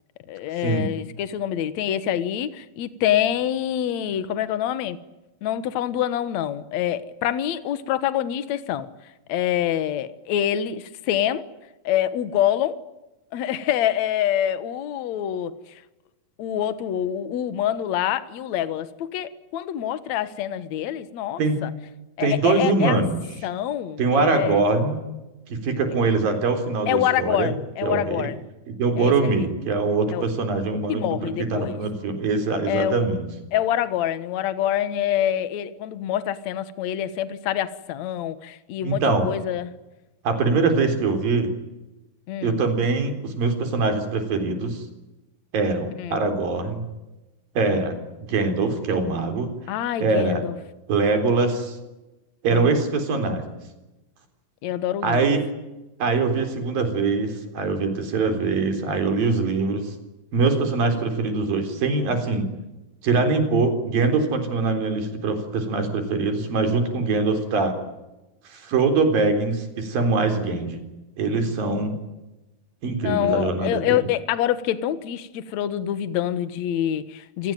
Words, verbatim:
É, Sim. esqueci o nome dele. Tem esse aí e tem. Como é que é o nome? Não, não tô falando do anão, não. É, para mim, os protagonistas são é, ele, Sam, é, o Gollum, é, é, o, o outro, o, o humano lá e o Legolas. Porque quando mostra as cenas deles, nossa, Tem, tem é, dois é, é humanos. ação. Tem o É, Aragorn, que fica com eles até o final é da o Aragorn. história, É que é o o Aragorn. rei, e tem o Esse Boromir, aí. que é o É outro o personagem que humano morre que está no depois. primeiro filme. Esse, É o, exatamente. é o Aragorn. O Aragorn, é, ele- quando mostra as cenas com ele, é sempre, sabe, ação e um monte de Então, coisa. a primeira vez que eu vi, eu Hum, também, os meus personagens preferidos eram hum. Aragorn, era Gandalf, que é o mago, Ai, Gandalf. era Legolas, eram esses personagens. Eu adoro o Gandalf. Aí, aí eu vi a segunda vez, aí eu vi a terceira vez, aí eu li os livros. Meus personagens preferidos hoje, sem, assim, tirar nem pôr, Gandalf continua na minha lista de pro- personagens preferidos, mas junto com Gandalf tá Frodo Baggins e Samwise Gamgee. Eles são incríveis a Não, jornada eu, eu, deles. eu- agora eu fiquei tão triste de Frodo duvidando de, de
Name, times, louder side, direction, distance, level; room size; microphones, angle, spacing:
voice 1, 0.3-5.0 5.4-8.9 9.3-11.4 11.8-12.8 13.3-15.5 16.4-21.7 22.2-23.0 23.4-24.6 26.9-28.4 29.0-29.5 30.1-30.3 30.9-31.8 32.7-33.1 33.5-39.7 42.3-42.6 46.0-46.2 47.6-47.9 49.7-50.5 52.5-52.8 54.6-55.3 73.0-77.5, left 11 dB, 60° left, 2.3 m, -26 dB
voice 2, 22.2-23.2 24.0-25.0 25.5-27.6 27.8-28.3 28.7-33.3 38.8-39.3 40.2-41.5 42.4-44.8 45.5-46.8 47.6-49.5 50.0-50.4 50.9-51.8 52.4-53.4 55.0-55.4 56.0-59.9 60.3-62.5 63.0-67.8 68.5-70.8 71.2-72.0 72.8-74.0, right 3 dB, 80° right, 5.6 m, -23 dB
28.5 x 20.0 x 9.2 m
omnidirectional pair, 4.0 m